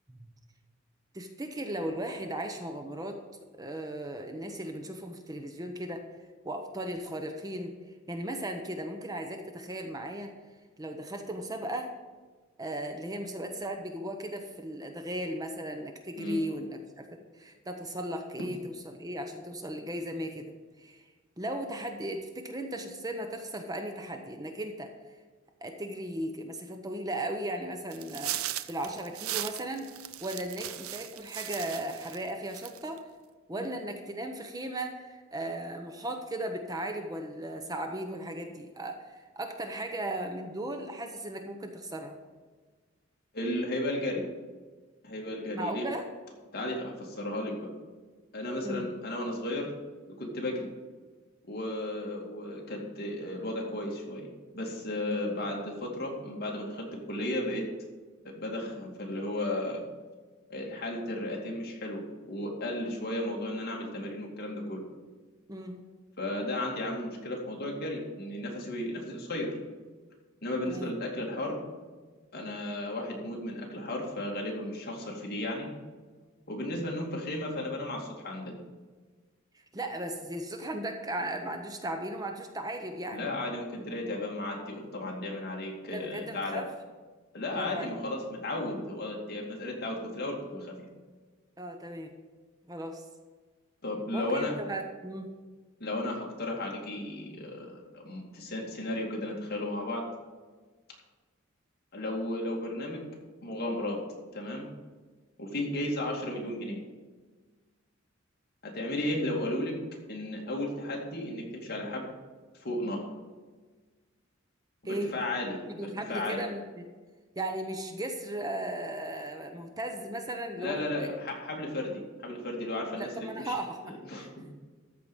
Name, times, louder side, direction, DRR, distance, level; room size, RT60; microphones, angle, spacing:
voice 1, 1.1-3.2 3.6-6.0 6.4-7.7 8.1-10.3 10.8-11.9 12.6-20.5 20.8-21.0 21.4-24.9 25.6-28.3 28.7-29.9 30.2-33.1 33.5-42.2 45.5-46.0 48.6-48.9 65.5-65.8 70.6-70.9 79.7-83.3 85.9-86.7 87.5-88.0 91.6-92.1 92.7-93.0 94.1-95.3 114.8-115.1 115.7-116.9 117.4-121.1 122.9-124.3, right 1 dB, 20° right, 4 dB, 0.8 m, -36 dB
sound 1, 27.9-32.2 32.5-33.0, right 13 dB, 80° right, 0.5 m, -37 dB
voice 2, 43.3-44.2 45.0-45.8 46.5-47.7 48.3-49.7 50.2-50.7 51.4-54.3 54.5-57.6 58.2-59.8 60.5-64.8 66.2-69.6 70.4-71.6 72.3-75.7 76.5-78.6 83.1-86.6 87.3-90.9 93.8-94.5 95.8-100.0 101.9-103.1 103.4-104.0 104.3-104.7 105.4-106.8 108.6-109.7 110.1-112.1 112.6-113.1 114.9-116.4 120.6-123.5 123.8-124.4, left 1 dB, 50° left, -1 dB, 2.5 m, -34 dB
13.5 x 4.8 x 7.2 m, 1.4 s
head